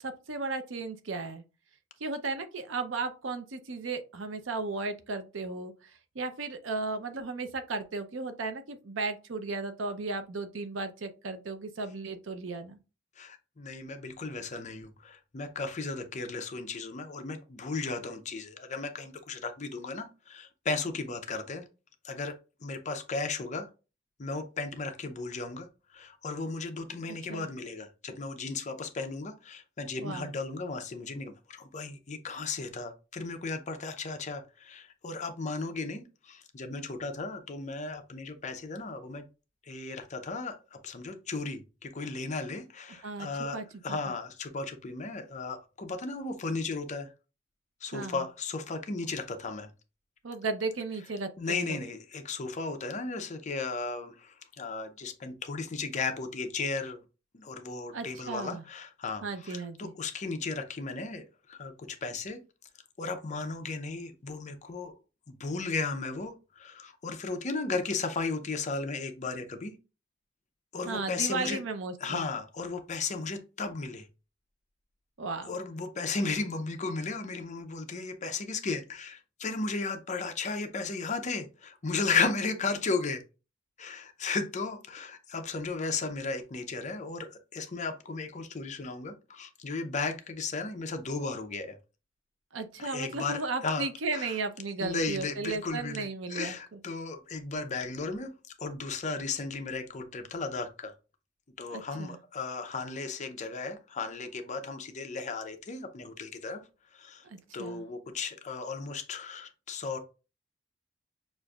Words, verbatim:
सबसे बड़ा चेंज क्या है कि होता है ना कि अब आप कौन सी चीजें हमेशा अवॉइड करते हो या फिर अ, मतलब हमेशा करते हो कि होता है ना कि बैग छूट गया था तो अभी आप दो तीन बार चेक करते हो कि सब ले तो लिया ना। नहीं, मैं बिल्कुल वैसा नहीं हूँ। मैं काफ़ी ज़्यादा केयरलेस हूँ इन चीज़ों में और मैं भूल जाता हूँ चीज़ें। अगर मैं कहीं पे कुछ रख भी दूँगा ना, पैसों की बात करते हैं, अगर मेरे पास कैश होगा, मैं वो पैंट में रख के भूल जाऊँगा और वो मुझे दो तीन महीने के ओके। बाद मिलेगा। जब मैं वो जीन्स वापस पहनूँगा, मैं जेब में हाथ वाह। डालूँगा, वहाँ से मुझे निकल मैं बोल रहा हूँ, भाई ये कहाँ से था? फिर मेरे को याद पड़ता है, अच्छा, अच्छा। और आप मानोगे नहीं, जब मैं छोटा था तो मैं अपने जो पैसे थे ना, वो मैं ये रखता था, आप समझो चोरी, कि कोई ले ना ले। हाँ, अ, छुपा छुपी में। हाँ, छुपा-छुपी में अ, आपको पता ना वो फर्नीचर होता है, सोफ़ा, हाँ, सोफ़ा के नीचे रखता था मैं। वो गद्दे के नीचे रखते नहीं, हैं नहीं, लोग। नहीं, एक सोफ़ा होता है ना जैसे कि अ अ, जिसमें थोड़ी-सी नीचे गैप होती है, चेयर और वो टेबल अच्छा। वाला। हाँ, हाँ जी, हाँ तो जी। उसके नीचे रखी मैंने अ, कुछ पैसे और आप मानोगे नहीं, वो मेरे को भूल गया मैं वो। और फिर होती है ना घर की सफाई होती है साल में एक बार या कभी, और वो हाँ, पैसे दिवाली मुझे, में मोस्टली। हाँ, और वो पैसे मुझे तब मिले वाव! और वो पैसे मेरी मम्मी को मिले और मेरी मम्मी बोलती है, "ये पैसे किसके हैं?" फिर मुझे याद पड़ा, अच्छा ये पैसे यहाँ थे, मुझे लगा मेरे खर्च हो गए। तो आप समझो वैसा मेरा एक नेचर है और इसमें आपको मैं एक और स्टोरी सुनाऊँगा। जो ये बैग का किस्सा है ना, ये मेरे साथ दो बार हो गया है। अच्छा, एक मतलब बार, आप हाँ, सीखे नहीं अपनी नहीं, गलतियों नहीं, से, बिल्कुल लेसन भी नहीं। नहीं मिली आपको। तो एक बार बैंगलोर में और दूसरा रिसेंटली मेरा एक और ट्रिप था लद्दाख का। तो हम अच्छा, अ, हानले से एक जगह है, हानले के बाद हम सीधे लेह आ रहे थे अपने होटल की तरफ। तो अच्छा। वो कुछ अ, ऑलमोस्ट सौ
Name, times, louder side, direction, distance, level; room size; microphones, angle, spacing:
voice 1, 0.0-1.4 2.0-12.8 27.3-27.5 30.0-30.3 43.0-44.0 47.9-48.2 50.2-51.8 57.9-58.6 59.2-59.9 70.8-72.2 75.2-75.5 92.5-96.8 101.7-102.2 107.2-107.8, right 3 dB, 85° right, 0.6 m, -35 dB
voice 2, 13.2-21.7 22.0-23.7 24.2-39.2 39.6-47.1 47.8-49.7 51.4-57.0 57.3-62.4 63.0-65.0 65.3-69.7 70.7-71.6 72.0-74.1 75.5-83.2 83.8-91.8 92.8-93.9 94.1-94.4 94.8-98.3 98.6-100.9 101.6-106.6 106.9-107.2 107.5-110.0, left 4 dB, 40° left, 0.6 m, -35 dB
6.2 x 2.5 x 2.3 m
head